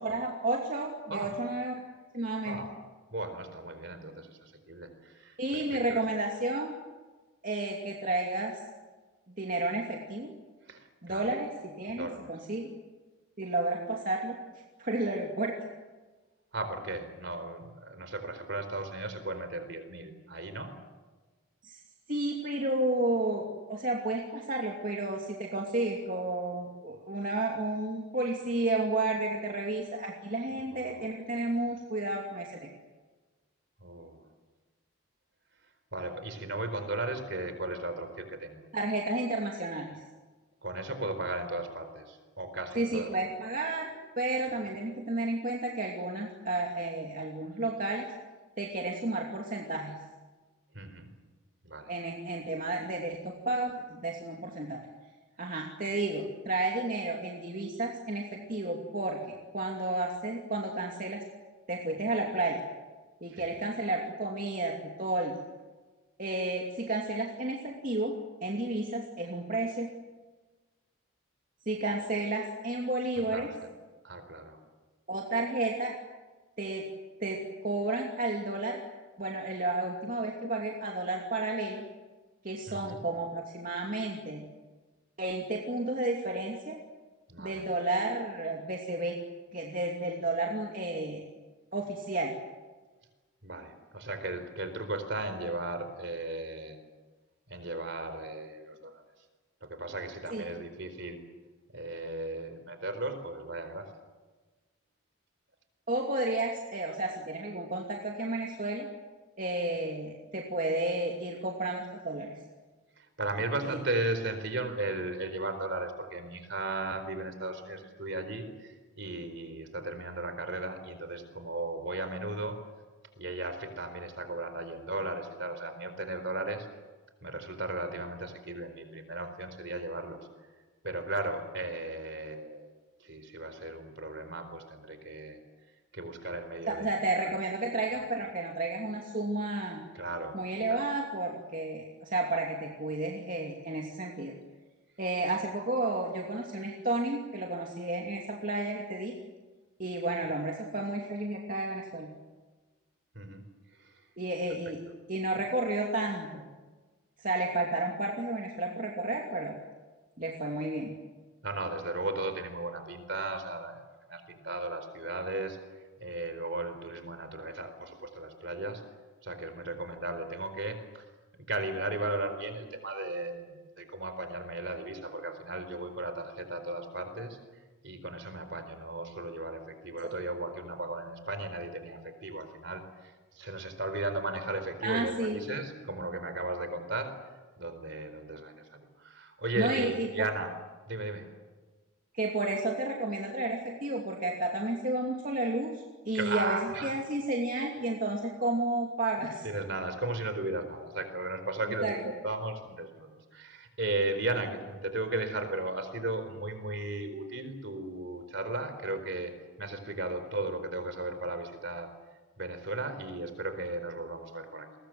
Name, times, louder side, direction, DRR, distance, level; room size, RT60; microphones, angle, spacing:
voice 1, 0.0-1.8 2.1-2.6 5.4-6.7 7.4-8.5 9.3-10.3 11.0-12.7 13.4-14.4 14.8-15.5 21.6-21.8 22.1-32.7 38.7-40.0 42.8-43.9 44.2-48.0 48.6-50.0 51.9-54.8 55.4-59.2 59.5-61.2 61.7-62.6 63.2-65.4 66.2-68.1 68.4-69.9 71.7-73.5 75.1-75.9 76.6-76.8 77.2-78.8 79.2-81.8 82.4-84.4 85.2-86.8 87.4-89.2 89.5-91.2 91.7-92.3 100.3-100.4 105.9-108.9 109.4-112.3 113.6-113.8 136.7-139.8 140.3-144.3 145.0-149.1 149.8-152.1 154.2-154.8 155.1-156.5 157.2-159.5 160.2-160.9 180.0-180.1 184.8-185.4 189.6-190.3 192.1-195.7 196.1-199.5 201.8-202.0, right 2 dB, 40° right, 0 dB, 2.6 m, -32 dB
voice 2, 3.1-6.0 10.7-11.3 12.0-12.3 16.5-20.7 30.7-31.0 33.8-34.2 35.9-38.6 40.6-43.1 50.7-51.1 51.6-51.9 63.3-63.5 73.2-73.5 74.0-74.6 82.7-83.0 87.3-87.6 93.4-96.8 97.5-99.0 99.6-101.2 101.7-103.9 113.0-122.6 123.2-126.7 127.2-130.2 130.8-132.7 133.0-135.4 135.9-136.9 139.9-140.4 140.7-140.8 153.1-153.4 153.8-153.9 161.4-163.8 164.1-165.6 166.0-168.8 169.2-171.0 171.5-177.4 177.8-187.1 187.6-190.5 190.9-191.3 196.1-196.9 199.4-211.9 212.4-214.8, right 2 dB, 55° right, 9 dB, 4.4 m, -36 dB
30.0 x 22.5 x 7.8 m, 1.3 s
head